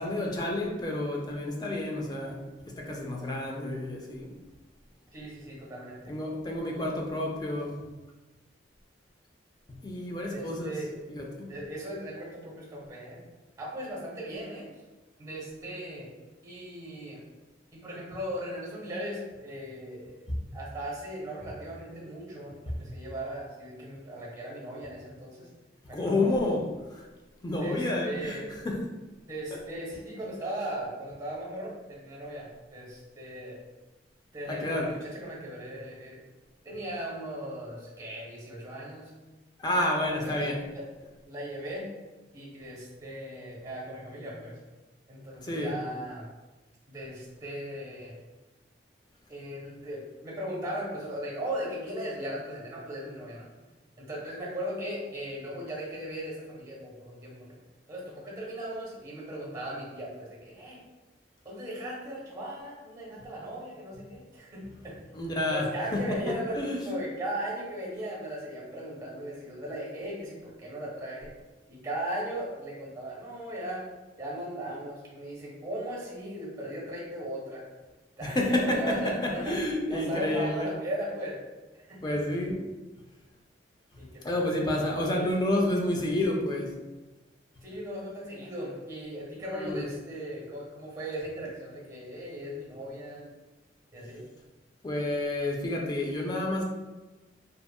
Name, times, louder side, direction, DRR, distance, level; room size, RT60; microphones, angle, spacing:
voice 1, 0.0-4.3 6.1-7.9 9.7-10.8 11.1-11.5 20.3-20.4 25.8-27.1 27.4-28.9 29.5-29.6 34.5-35.0 39.6-40.6 45.4-45.8 65.1-66.9 78.2-80.7 82.0-82.6 83.9-86.8 89.5-89.8 94.8-96.6, left 1 dB, 25° left, 0 dB, 0.4 m, -30 dB
voice 2, 5.1-6.3 10.3-10.9 11.5-13.2 13.6-14.7 15.2-16.1 16.4-17.2 17.7-20.1 20.5-25.5 25.9-26.2 27.6-28.5 29.3-33.6 34.3-36.2 36.6-39.1 40.2-40.8 41.2-41.9 42.3-44.6 45.1-46.3 46.9-48.1 49.3-53.6 54.0-57.6 57.9-60.8 61.4-65.0 65.5-71.3 71.7-73.9 74.2-77.6 78.2-79.5 79.9-81.4 81.7-82.0 84.0-84.4 85.2-85.3 87.6-93.3 93.9-94.3, right 1 dB, 20° right, -4 dB, 0.8 m, -38 dB
2.7 x 2.3 x 2.3 m, 1.2 s
head